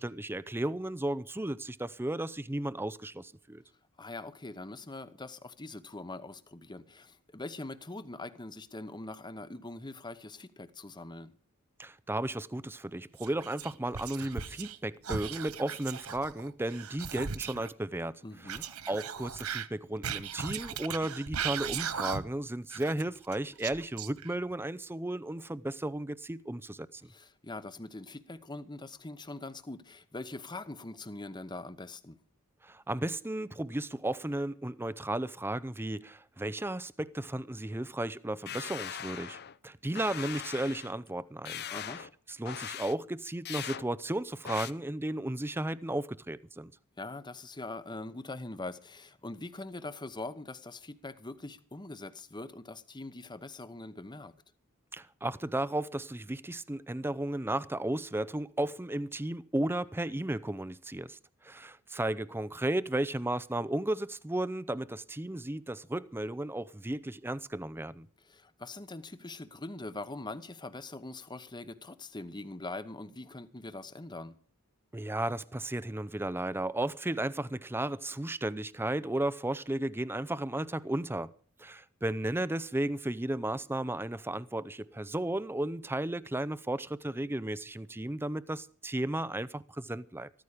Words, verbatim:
Verständliche Erklärungen sorgen zusätzlich dafür, dass sich niemand ausgeschlossen fühlt. Ah ja, okay, dann müssen wir das auf diese Tour mal ausprobieren. Welche Methoden eignen sich denn, um nach einer Übung hilfreiches Feedback zu sammeln? Da habe ich was Gutes für dich. Probier doch einfach mal anonyme Feedbackbögen mit offenen Fragen, denn die gelten schon als bewährt. Mhm. Auch kurze Feedbackrunden im Team oder digitale Umfragen sind sehr hilfreich, ehrliche Rückmeldungen einzuholen und Verbesserungen gezielt umzusetzen. Ja, das mit den Feedbackrunden, das klingt schon ganz gut. Welche Fragen funktionieren denn da am besten? Am besten probierst du offene und neutrale Fragen wie: Welche Aspekte fanden Sie hilfreich oder verbesserungswürdig? Die laden nämlich zu ehrlichen Antworten ein. Aha. Es lohnt sich auch, gezielt nach Situationen zu fragen, in denen Unsicherheiten aufgetreten sind. Ja, das ist ja äh, ein guter Hinweis. Und wie können wir dafür sorgen, dass das Feedback wirklich umgesetzt wird und das Team die Verbesserungen bemerkt? Achte darauf, dass du die wichtigsten Änderungen nach der Auswertung offen im Team oder per E-Mail kommunizierst. Zeige konkret, welche Maßnahmen umgesetzt wurden, damit das Team sieht, dass Rückmeldungen auch wirklich ernst genommen werden. Was sind denn typische Gründe, warum manche Verbesserungsvorschläge trotzdem liegen bleiben und wie könnten wir das ändern? Ja, das passiert hin und wieder leider. Oft fehlt einfach eine klare Zuständigkeit oder Vorschläge gehen einfach im Alltag unter. Benenne deswegen für jede Maßnahme eine verantwortliche Person und teile kleine Fortschritte regelmäßig im Team, damit das Thema einfach präsent bleibt.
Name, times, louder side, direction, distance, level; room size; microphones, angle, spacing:
voice 1, 0.0-3.6 11.8-27.1 32.6-39.4 39.6-41.6 42.4-46.7 54.9-68.1 74.9-81.3 81.6-90.3, right 1 dB, 10° right, 0.6 m, -34 dB
voice 2, 4.0-11.3 18.2-18.6 27.1-32.2 41.7-42.0 47.0-54.3 68.2-74.3, left 2 dB, 20° left, 1.0 m, -43 dB
Whispering, 13.2-14.8 15.0-17.7 18.4-22.4 22.7-24.5, right 7 dB, 80° right, 1.0 m, -38 dB
sound 1, 38.5-39.6 40.0-40.9 41.5-42.1 42.5-42.9 43.5-43.8 44.5-44.7, left 9 dB, 50° left, 0.7 m, -40 dB
14.5 x 14.0 x 5.0 m
head